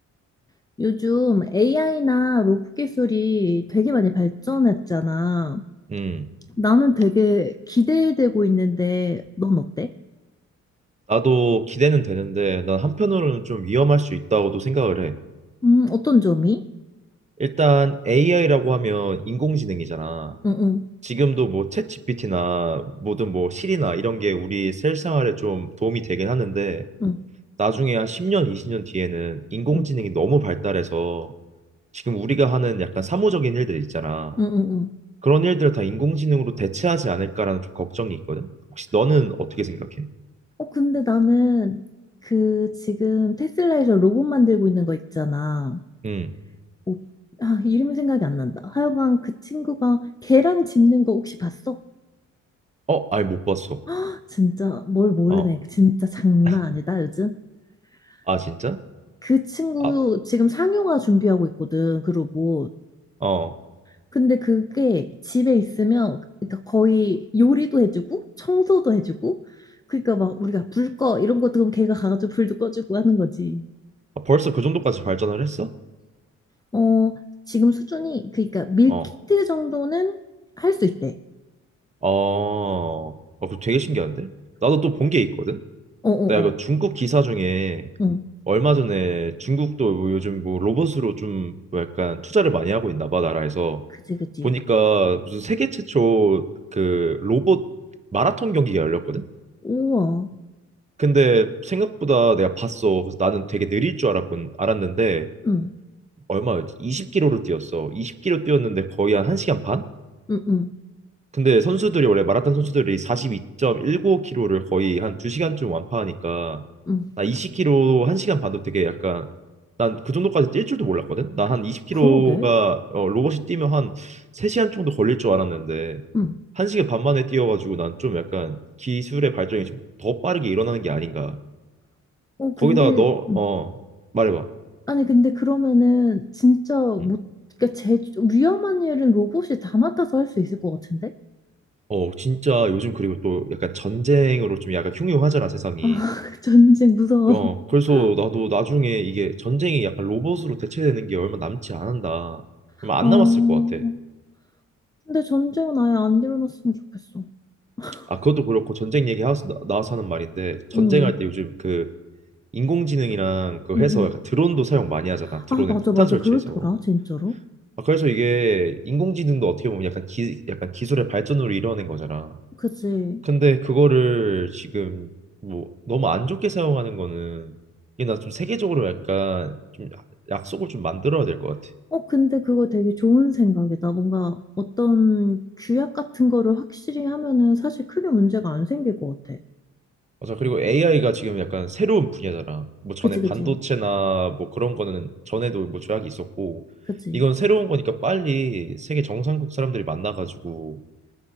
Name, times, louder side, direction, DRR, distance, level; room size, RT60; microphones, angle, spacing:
voice 1, 0.8-5.6 6.6-9.9 15.6-16.7 20.4-20.9 27.0-27.2 29.7-29.9 34.4-34.9 40.6-41.8 42.2-45.8 46.9-47.0 47.4-51.8 53.9-57.4 59.2-62.7 64.1-69.4 69.9-73.6 76.7-77.2 77.5-79.0 79.3-80.2 80.6-81.2 86.0-86.5 88.0-88.3 94.1-94.5 99.6-100.3 105.5-105.7 110.3-110.7 116.9-117.1 122.0-122.5 126.1-126.3 132.4-133.4 134.9-137.2 137.6-141.1 145.8-147.5 147.9-148.0 152.8-154.0 155.1-157.3 157.8-158.1 160.7-161.1 163.7-164.1 165.5-167.4 172.6-173.2 181.9-189.4 193.0-193.6 196.9-197.2, left 3 dB, 15° left, 10 dB, 0.5 m, -21 dB
voice 2, 5.9-6.3 11.1-15.2 17.4-20.4 21.0-26.8 27.6-31.3 31.9-34.4 35.2-38.5 38.8-40.1 46.0-46.3 52.9-53.8 55.3-55.5 56.5-56.6 58.3-58.8 59.8-59.9 63.2-63.5 74.2-75.7 78.9-79.1 82.0-84.3 84.6-85.6 86.3-87.9 88.5-93.8 94.4-96.4 96.7-97.6 98.1-99.2 101.0-105.3 106.3-109.8 111.3-116.6 117.2-119.3 119.8-126.0 126.6-131.4 132.6-133.7 134.1-134.5 141.9-146.0 147.3-152.4 152.8-153.8 158.1-161.9 162.5-166.6 167.8-172.3 173.2-175.1 175.4-177.5 178.0-179.9 180.3-181.6 190.2-196.6 197.1-200.8, right 4 dB, 25° right, 10 dB, 1.0 m, -22 dB
26.5 x 9.3 x 2.9 m, 1.2 s
cardioid pair, 90°, 30 cm